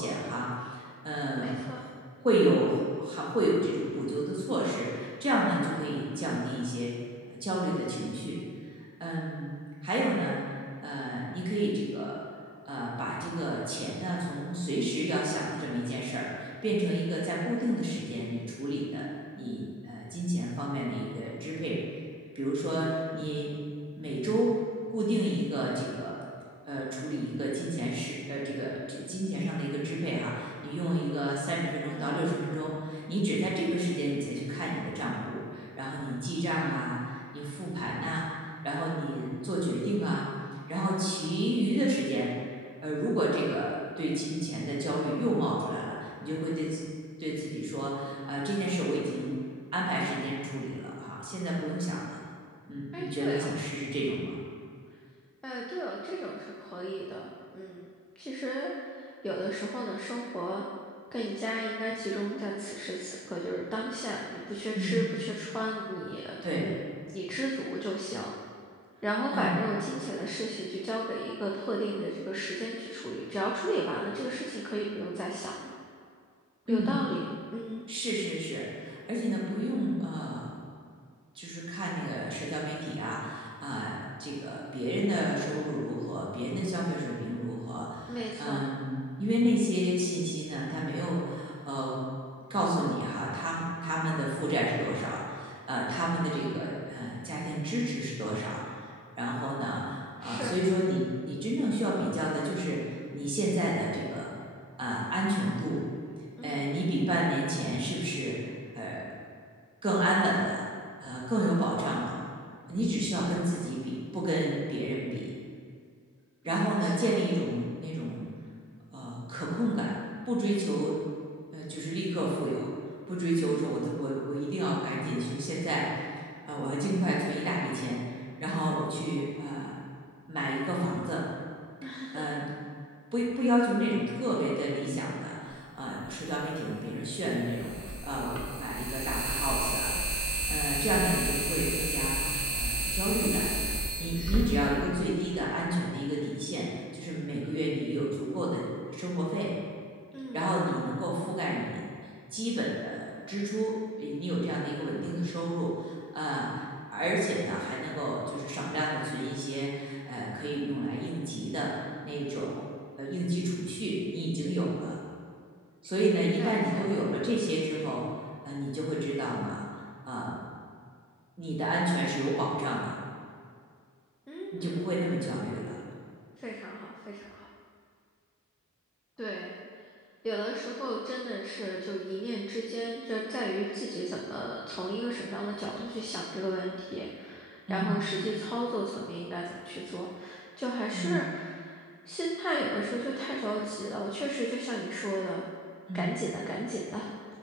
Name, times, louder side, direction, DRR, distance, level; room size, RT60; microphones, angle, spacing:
voice 1, 0.0-1.6 2.2-7.0 7.3-8.4 9.0-9.5 9.8-12.2 12.7-19.1 19.3-21.8 22.3-23.5 24.0-24.5 24.9-26.1 26.7-40.3 40.7-42.3 42.8-46.8 47.2-49.4 49.7-52.2 52.7-54.4 64.7-65.0 66.4-66.7 69.3-69.5 76.7-77.0 77.9-80.5 81.3-88.9 89.2-92.0 92.5-98.9 99.2-104.3 104.8-105.8 106.4-109.0 109.8-110.6 111.0-112.2 112.6-115.3 116.4-118.3 118.9-119.9 120.3-121.0 121.5-122.7 123.1-126.1 126.4-129.7 130.3-131.2 132.1-132.5 133.1-142.2 142.6-143.5 143.8-149.5 150.3-151.8 152.3-162.6 163.0-165.0 165.8-170.4 171.4-172.9 174.5-175.8 187.7-187.9 190.9-191.2 195.9-196.1, right 1 dB, 25° right, -4 dB, 1.2 m, -31 dB
voice 2, 1.3-1.8 31.9-32.4 52.9-53.5 55.4-57.9 58.2-60.6 61.1-66.8 67.1-68.3 69.0-75.5 76.7-77.8 88.1-88.6 100.2-100.6 106.4-106.8 116.4-117.1 123.4-123.7 131.8-132.3 144.2-144.5 150.1-150.4 166.4-167.0 174.3-174.8 176.3-177.5 179.2-179.5 180.2-195.4 195.9-197.1, right 1 dB, 5° left, -5 dB, 0.5 m, -35 dB
sound 1, 136.0-136.1 137.5-145.4, right 1 dB, 65° right, 1.0 m, -32 dB
7.2 x 5.3 x 4.0 m, 2.1 s
head